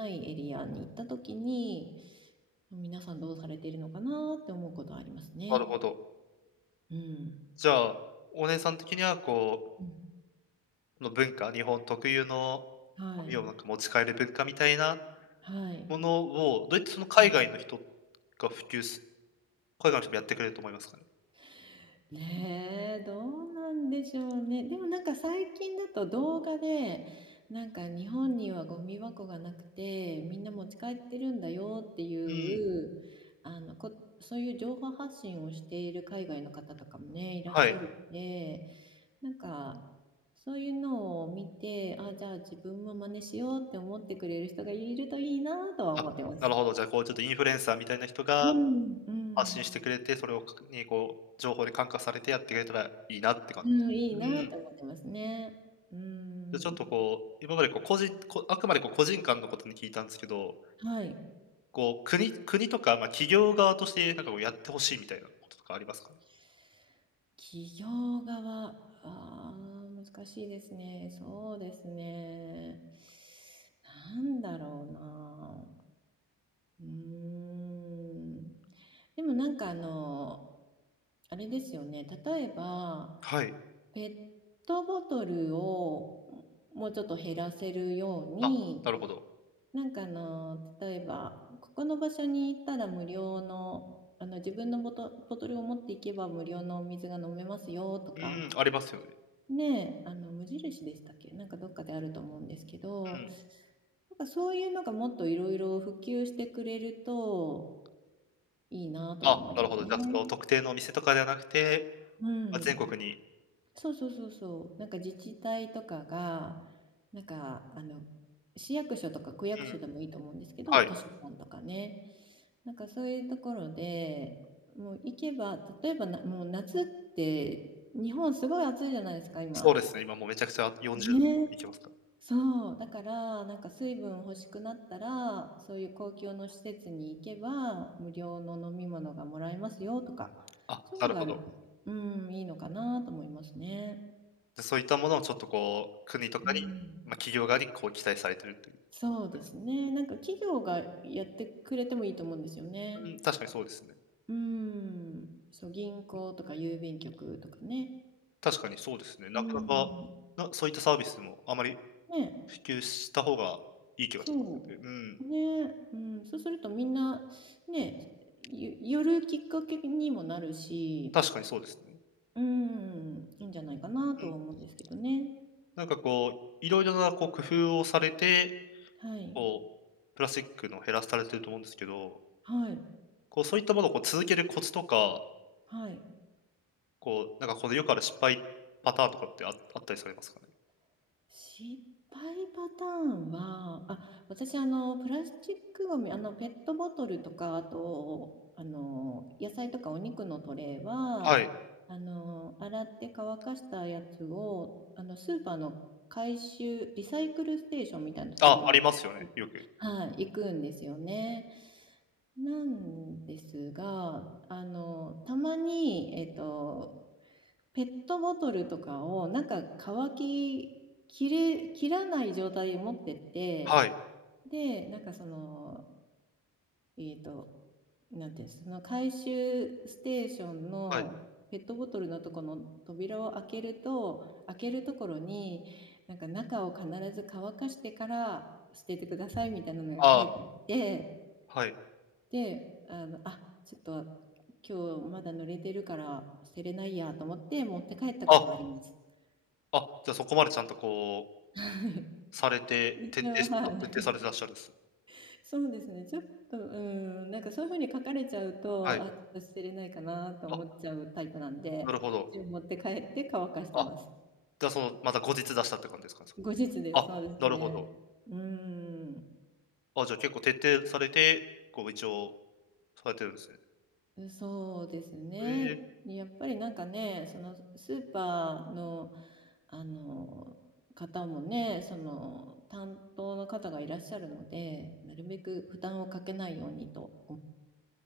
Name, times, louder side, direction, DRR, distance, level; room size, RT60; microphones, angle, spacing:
voice 1, 0.0-2.3 2.7-5.7 6.9-7.3 9.8-10.0 13.0-13.3 15.4-15.8 17.2-17.3 21.3-33.9 34.2-36.6 36.9-39.8 40.5-46.4 48.4-49.6 53.6-55.5 55.9-56.8 60.8-61.1 66.3-66.8 67.4-68.7 69.0-75.7 76.8-80.4 81.3-83.1 83.9-84.1 84.7-86.0 86.3-86.4 86.7-88.8 89.7-93.8 94.2-98.4 99.5-103.7 104.2-107.6 108.7-110.2 112.2-112.8 113.7-116.5 117.1-118.0 118.6-120.8 121.2-121.9 122.2-124.3 124.7-126.9 127.2-127.6 127.9-129.7 130.9-131.5 132.2-140.3 140.9-141.3 141.8-144.0 146.4-146.9 148.9-153.0 154.3-155.3 155.5-157.9 159.3-160.1 162.1-162.3 164.3-164.6 165.2-167.9 168.4-171.1 172.3-175.3 179.0-179.4 182.4-182.8 185.7-186.0 191.3-191.8 192.1-198.3 198.6-201.3 201.9-204.7 205.0-205.7 206.1-208.8 209.6-211.9 212.4-216.9 217.3-217.4 217.7-220.7 221.1-223.7 224.5-225.8 227.0-227.4 228.1-231.1 231.5-234.3 234.6-238.4 238.7-240.3 240.7-241.0 242.3-243.4 243.7-244.0 244.6-246.2 246.5-248.8 251.5-252.0 253.0-254.1 255.1-256.2 256.5-261.9 262.3-264.0 266.4-267.8 268.3-269.2 274.2-275.7 276.0-280.4 281.0-282.4 282.7-287.4, right 1 dB, 10° right, 5 dB, 3.3 m, -36 dB
voice 2, 5.5-5.9 7.6-7.9 8.3-9.6 11.0-12.6 13.3-15.0 15.9-17.6 18.4-19.0 19.8-20.9 32.3-32.6 37.5-37.7 46.4-48.5 49.4-50.4 50.7-51.1 51.4-53.6 54.2-54.5 56.5-60.5 61.7-65.2 65.7-66.0 83.2-83.5 88.9-89.2 98.2-99.0 103.1-103.3 109.2-111.8 112.7-113.1 119.6-119.7 120.7-120.9 129.6-131.1 140.7-141.4 144.6-146.6 147.1-148.5 153.0-153.8 158.4-159.4 159.7-159.9 160.4-161.7 162.7-163.6 164.0-164.2 164.8-165.2 171.1-172.0 174.2-174.3 175.8-176.3 176.6-178.5 179.4-179.6 180.2-180.4 180.7-182.1 183.4-185.2 187.0-188.4 188.8-189.1 189.4-189.5 189.9-190.3 201.2-201.5 208.4-209.5 223.7-223.9 230.9-231.0 240.0-240.2 241.5-241.7 248.3-248.4 249.7-251.2 252.4-253.5 253.9-254.7 258.8-259.0 261.8-262.2 263.7-263.8 264.6-266.1 266.9-267.0 267.4-267.8 270.0-271.4 271.8-272.3 273.0-273.3 275.4-275.8, left 11 dB, 75° left, 13 dB, 1.1 m, -29 dB
27.5 x 11.0 x 9.6 m, 1.2 s
supercardioid pair, 45°, 48 cm